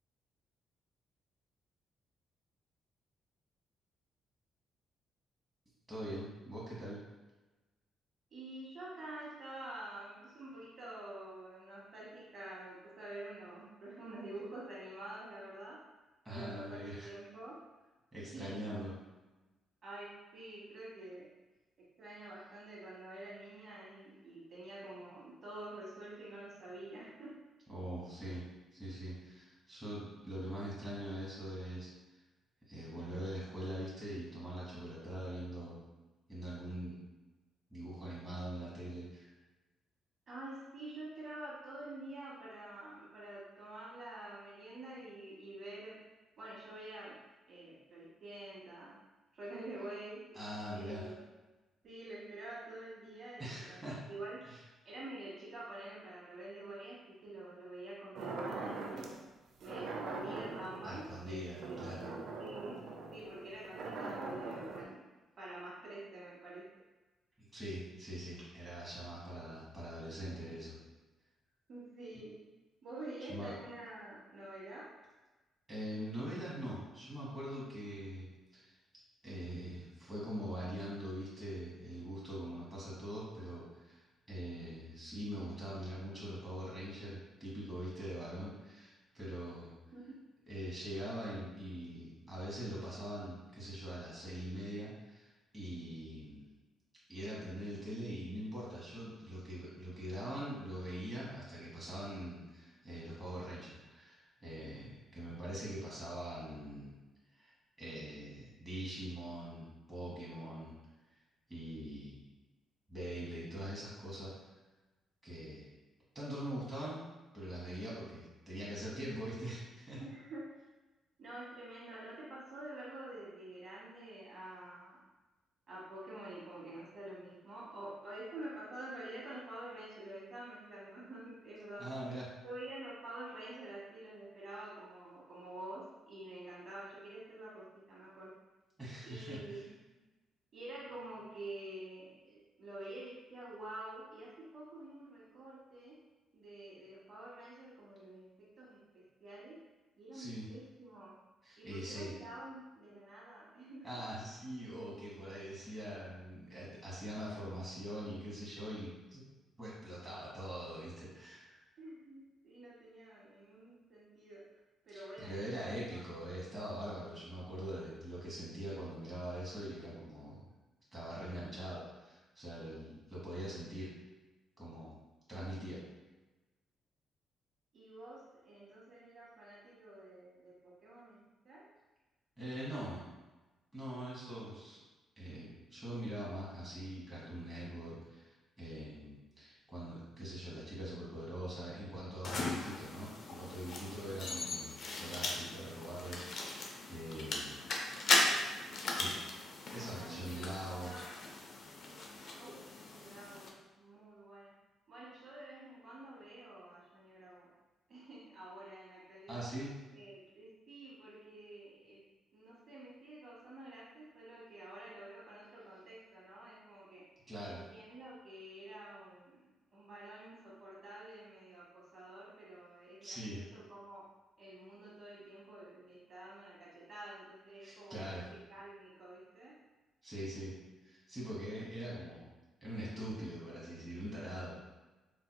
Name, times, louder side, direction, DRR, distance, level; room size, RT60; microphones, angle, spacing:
voice 1, 5.9-7.0 16.2-17.1 18.1-18.9 27.7-28.5 28.7-31.9 32.7-35.8 36.3-37.0 37.7-39.3 50.4-51.1 53.4-54.0 60.8-62.1 67.4-70.8 73.3-73.5 75.7-78.7 79.2-84.0 84.3-89.7 90.5-96.5 97.1-106.9 107.4-107.5 107.8-110.7 111.5-112.2 112.9-114.3 115.2-115.7 116.1-117.0 117.3-120.0 131.8-132.3 138.8-139.6 150.1-150.4 151.4-152.1 153.8-159.2 159.6-161.6 165.2-170.4 170.9-173.9 174.6-174.9 175.3-175.8 182.4-183.0 183.7-184.8 185.2-196.5 196.9-197.6 198.9-199.1 199.7-200.9 209.3-209.7 217.3-217.6 223.0-223.4 227.6-228.3 230.0-230.5 230.8-232.3 232.6-234.6, equal, 15° right, -7 dB, 1.2 m, -43 dB
voice 2, 8.3-15.8 16.3-17.6 18.3-18.7 19.8-21.3 22.0-27.3 40.3-46.0 46.4-47.2 47.5-48.9 49.3-51.2 51.8-54.4 54.8-59.2 59.6-61.9 62.4-65.0 65.4-66.6 71.7-72.4 72.8-74.9 89.9-90.2 120.0-120.4 121.2-125.0 125.7-131.9 132.4-138.3 139.0-139.7 140.5-145.9 146.3-148.3 148.6-149.6 150.0-151.2 151.6-154.0 161.8-166.0 177.7-181.2 181.4-181.7 199.9-201.4 201.8-204.5 204.9-207.5 207.9-212.0 212.3-217.0 217.4-219.5 219.7-224.0 224.4-229.5, right 1 dB, 50° right, -6 dB, 1.3 m, -48 dB
sound 1, 58.1-59.2 59.6-64.8, right 3 dB, 75° right, 0.4 m, -42 dB
sound 2, 192.2-203.5, left 2 dB, 55° left, 0.5 m, -37 dB
4.2 x 2.6 x 2.2 m, 1.1 s
cardioid pair, 90°, 0 cm